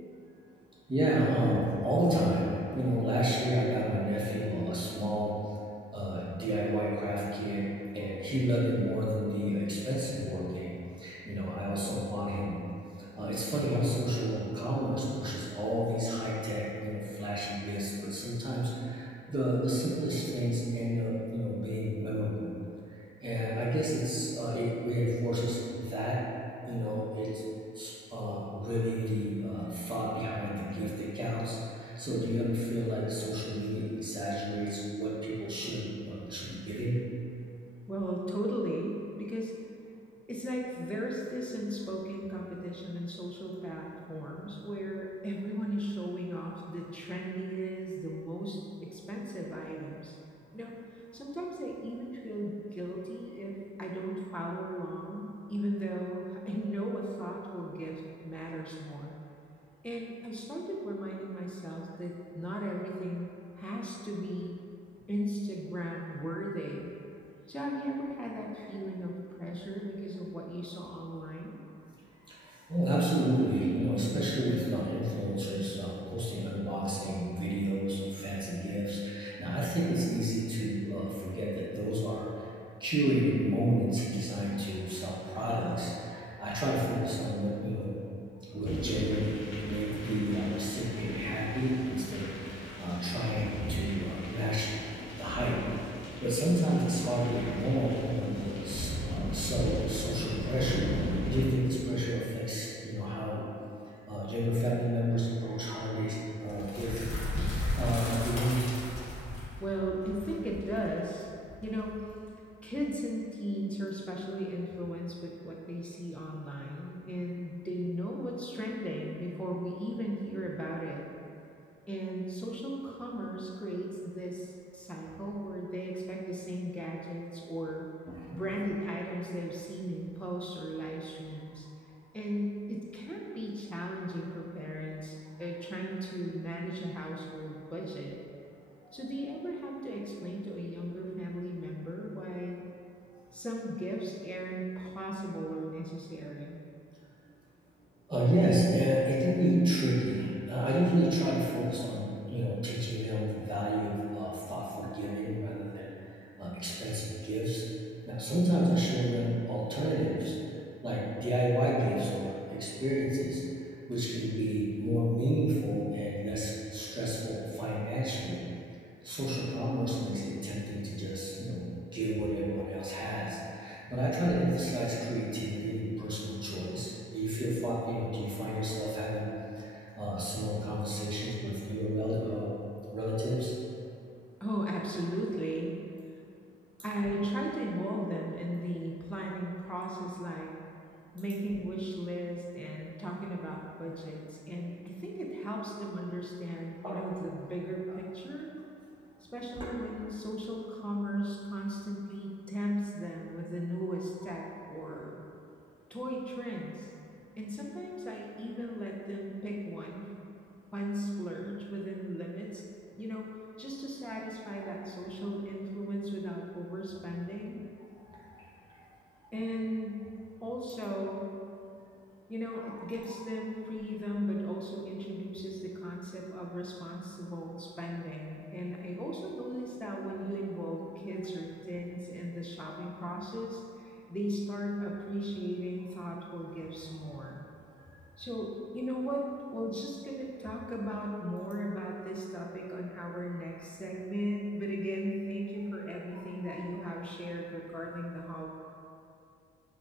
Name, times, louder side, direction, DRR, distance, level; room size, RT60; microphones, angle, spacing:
voice 1, 0.9-5.6 5.9-7.7 7.9-12.6 13.0-22.5 22.9-26.3 26.7-27.4 27.7-37.0 72.3-82.5 82.8-88.0 88.5-89.4 89.6-94.8 95.2-95.6 96.0-103.4 103.9-107.1 107.8-108.7 128.1-128.4 138.8-139.0 148.1-157.7 158.0-160.4 160.8-163.4 163.9-168.4 169.0-182.6 182.9-183.5 196.8-197.0 199.6-199.7 204.3-204.4 218.1-218.8 222.5-222.6 223.1-223.2 246.1-246.6, equal, 25° right, -6 dB, 1.0 m, -31 dB
voice 2, 37.9-39.5 40.3-50.2 50.5-59.2 59.8-63.3 63.6-64.5 65.1-66.9 67.5-71.6 109.6-111.3 111.6-112.0 112.6-121.1 121.9-127.8 128.3-131.7 132.1-138.2 138.9-142.7 143.3-146.6 184.4-185.8 186.8-190.5 191.1-198.5 199.2-205.2 205.9-206.9 207.4-210.1 210.7-212.6 213.0-213.3 213.6-217.6 219.3-220.0 220.4-221.3 222.3-237.4 238.2-248.5, equal, 5° left, -4 dB, 0.6 m, -37 dB
sound 1, 88.6-101.5, equal, 80° left, 1.0 m, -37 dB
sound 2, 106.5-112.3, left 1 dB, 35° left, 1.3 m, -36 dB
5.8 x 2.4 x 2.5 m, 2.6 s
cardioid pair, 90°, 20 cm